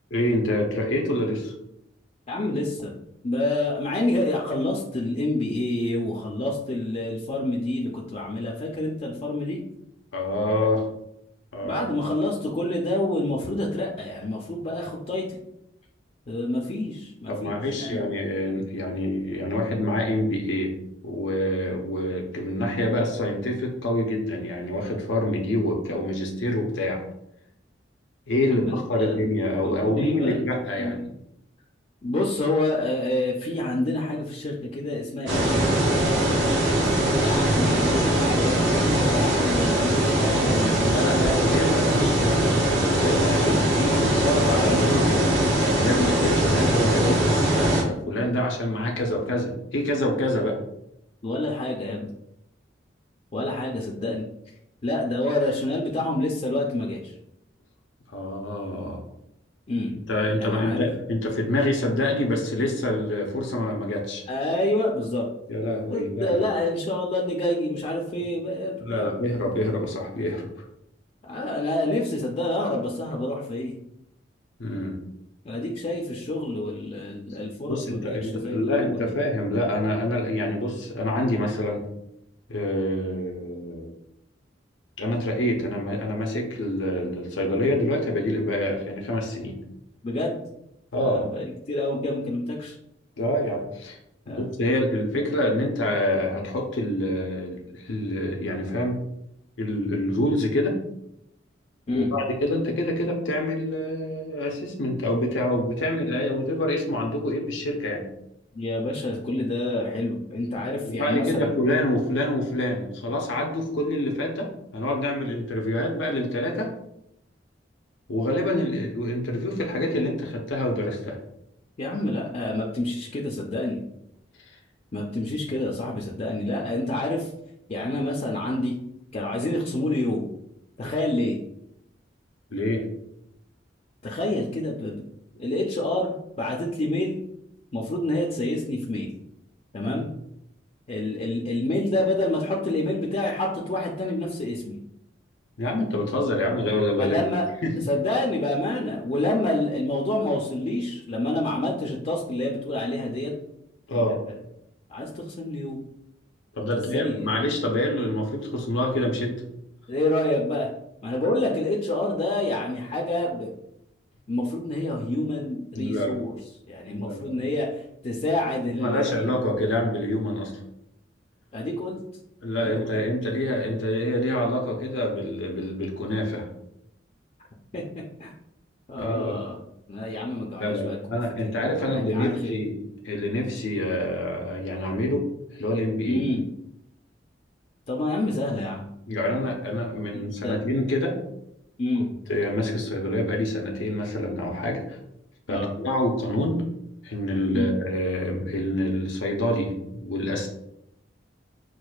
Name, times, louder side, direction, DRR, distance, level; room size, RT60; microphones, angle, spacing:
voice 1, 0.1-1.5 10.1-10.9 11.5-11.8 17.3-20.7 21.0-27.0 28.3-31.0 37.2-37.8 40.9-50.6 58.1-59.0 60.1-64.2 65.5-66.4 68.8-70.6 74.6-75.0 77.6-81.9 82.5-83.9 85.0-89.6 90.9-91.3 93.2-94.0 94.3-99.0 99.6-100.8 101.9-108.1 110.8-116.7 118.1-121.2 132.5-132.8 139.9-140.0 145.6-147.2 147.6-147.7 153.9-154.2 156.5-159.4 165.7-166.2 166.9-167.4 168.8-170.5 172.4-176.5 179.0-179.4 180.6-182.8 183.0-185.3 185.5-186.2 189.1-191.2 192.3-195.0 195.5-196.6 197.0-200.5, left 1 dB, 80° left, 0 dB, 0.7 m, -26 dB
voice 2, 2.3-9.6 11.6-15.4 16.3-18.0 28.5-29.2 29.6-30.4 30.8-31.0 32.0-35.9 36.2-36.8 37.1-41.4 51.2-52.1 53.3-54.3 54.8-57.1 59.7-60.0 60.3-60.9 64.3-65.3 65.9-69.1 71.2-73.7 75.4-79.0 90.0-90.4 91.0-92.8 94.3-94.5 101.9-102.1 108.5-111.5 121.8-123.8 124.9-127.3 127.7-128.7 129.1-130.3 130.8-131.4 134.0-135.0 135.4-137.2 137.7-139.1 139.7-140.1 140.9-144.8 147.0-147.5 147.9-153.3 153.9-154.2 154.9-155.8 156.7-157.3 159.9-160.7 161.0-163.5 164.3-166.3 166.7-169.3 171.5-172.0 172.5-172.9 177.7-177.8 178.2-178.3 178.9-179.6 179.9-181.0 181.4-181.5 181.8-182.6 186.1-186.4 187.9-188.8 190.4-190.6 191.8-192.1 195.5-195.7 197.5-197.7, left 1 dB, 35° left, -2 dB, 0.5 m, -28 dB
Water running through weir, 35.3-47.8, right 1 dB, 85° right, 1.2 m, -21 dB
6.0 x 2.4 x 2.3 m, 0.80 s
head